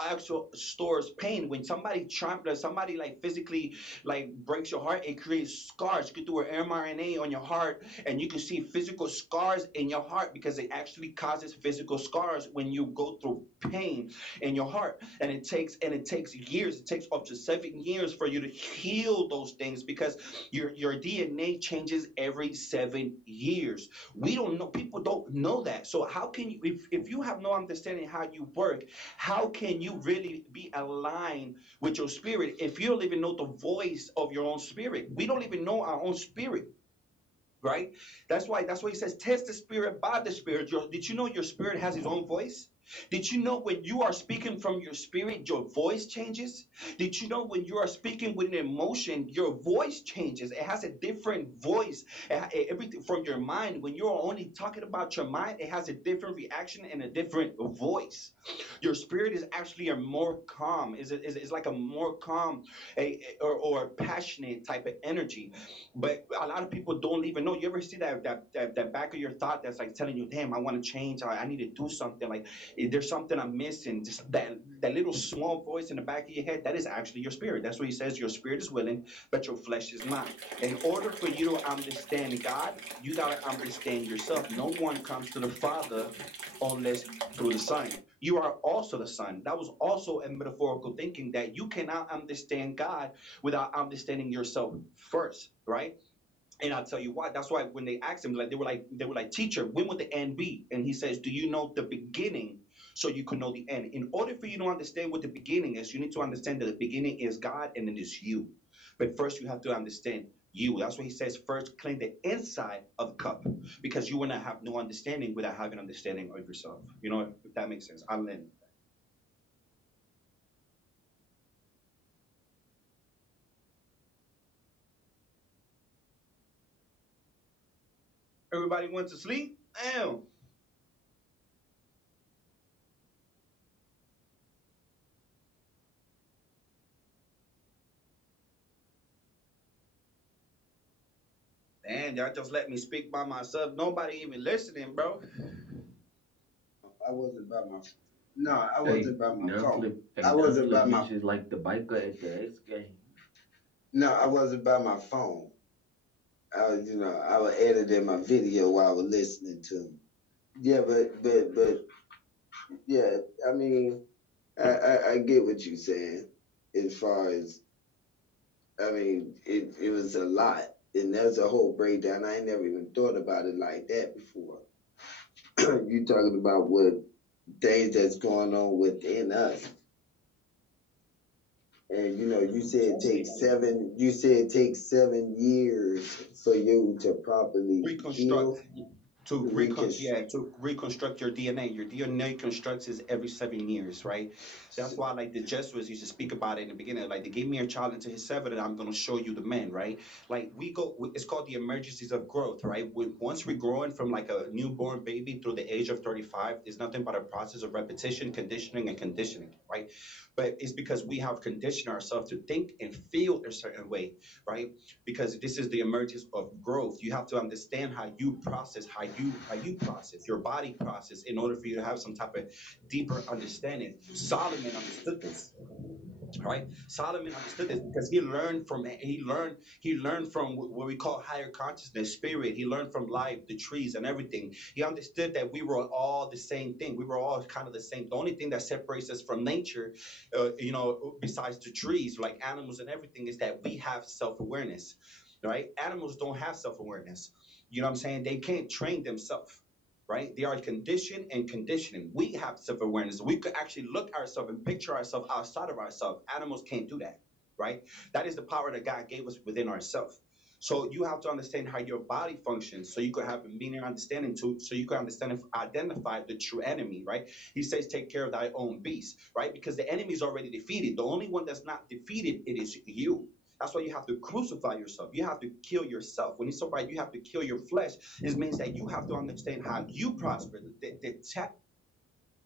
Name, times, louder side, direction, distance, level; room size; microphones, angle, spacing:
voice 1, 0.0-36.7 37.6-86.1 86.4-87.0 87.3-87.9 88.2-95.9 96.6-108.5 108.7-110.2 110.5-118.5 128.5-129.5 129.7-130.2 141.8-145.9 182.6-183.4 187.8-188.4 188.7-188.8 189.3-249.4 250.1-257.1 257.6-260.1 260.6-271.8 272.1-273.2 273.6-275.4 275.6-281.5, right 1 dB, ahead, 0.8 m, -34 dB
sound 1, 80.0-88.0, right 4 dB, 90° right, 0.8 m, -41 dB
voice 2, 147.0-147.8 148.4-149.8 150.2-151.0 153.9-155.5 156.5-159.9 160.6-162.0 162.5-164.0 164.6-166.2 166.7-167.6 168.8-170.7 170.9-174.1 174.3-174.6 175.0-175.2 175.6-177.0 177.6-179.7 181.9-187.9 188.2-188.5 189.4-190.0 194.4-195.0 219.1-219.6 224.1-225.1 227.3-227.6, left 4 dB, 35° left, 0.5 m, -27 dB
voice 3, 149.4-153.0, right 2 dB, 40° right, 0.8 m, -33 dB
2.4 x 2.1 x 2.7 m
cardioid pair, 90°, 30 cm